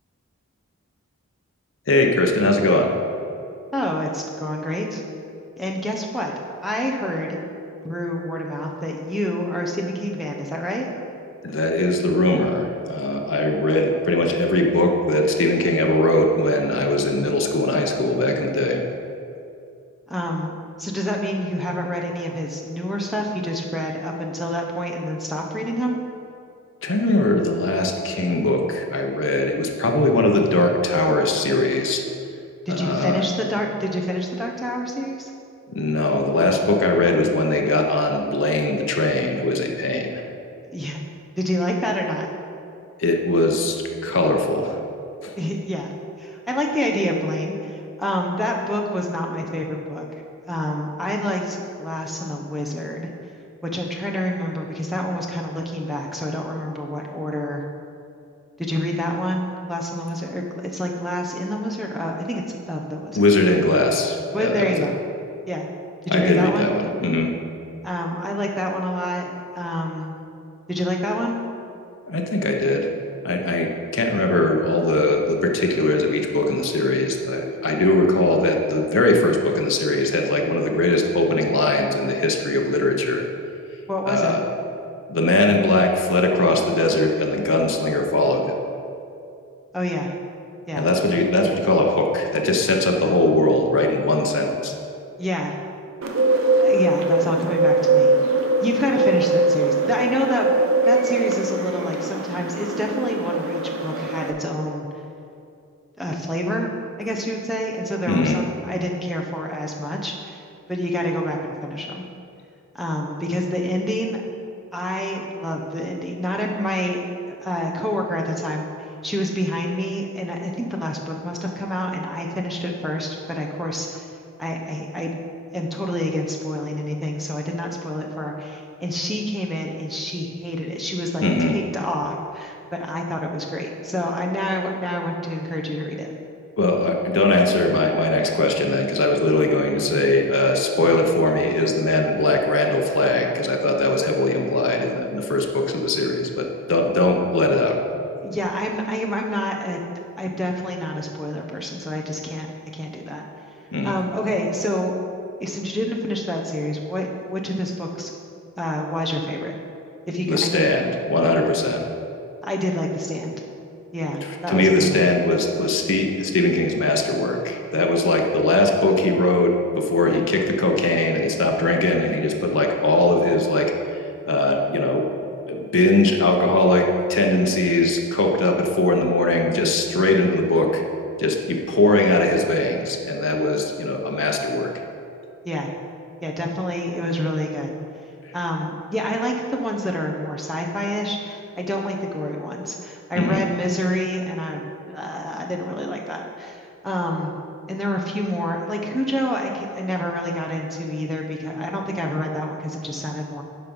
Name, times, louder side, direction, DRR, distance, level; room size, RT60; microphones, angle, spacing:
voice 1, 1.9-2.9 11.4-18.8 26.8-32.0 32.7-33.2 35.7-40.2 43.0-44.8 45.2-45.3 63.1-64.9 66.1-67.3 72.1-72.9 73.2-83.2 84.1-84.4 85.1-88.5 90.8-94.7 108.1-108.4 131.2-131.6 136.6-147.8 153.7-153.9 160.2-161.8 164.5-173.7 174.3-175.1 175.5-180.8 181.2-184.7 193.1-193.4, left 2 dB, 60° left, 3 dB, 0.8 m, -20 dB
voice 2, 3.7-5.0 5.6-6.3 6.6-7.4 7.8-10.9 20.1-20.5 20.8-26.0 32.7-35.3 40.7-41.0 41.4-42.3 45.4-50.1 50.5-53.1 53.6-57.6 58.6-60.4 60.7-63.3 64.3-64.9 65.5-65.7 66.1-66.7 67.8-70.1 70.7-71.4 83.9-84.4 89.7-90.1 90.7-90.9 95.2-95.5 96.5-98.1 98.6-100.5 100.8-104.9 106.0-106.7 107.0-110.4 110.7-112.1 112.7-114.2 114.7-117.0 117.4-124.1 124.4-125.1 125.5-131.3 131.5-136.1 148.2-149.8 150.2-153.3 153.8-155.0 155.4-158.1 158.6-159.6 160.1-160.6 162.4-163.3 163.9-165.0 185.4-185.7 186.2-187.8 188.3-197.4 197.7-203.4, equal, ahead, -1 dB, 0.7 m, -27 dB
Bird, 96.0-104.3, right 2 dB, 65° right, 0.8 m, -20 dB
10.5 x 5.2 x 5.4 m, 2.5 s
head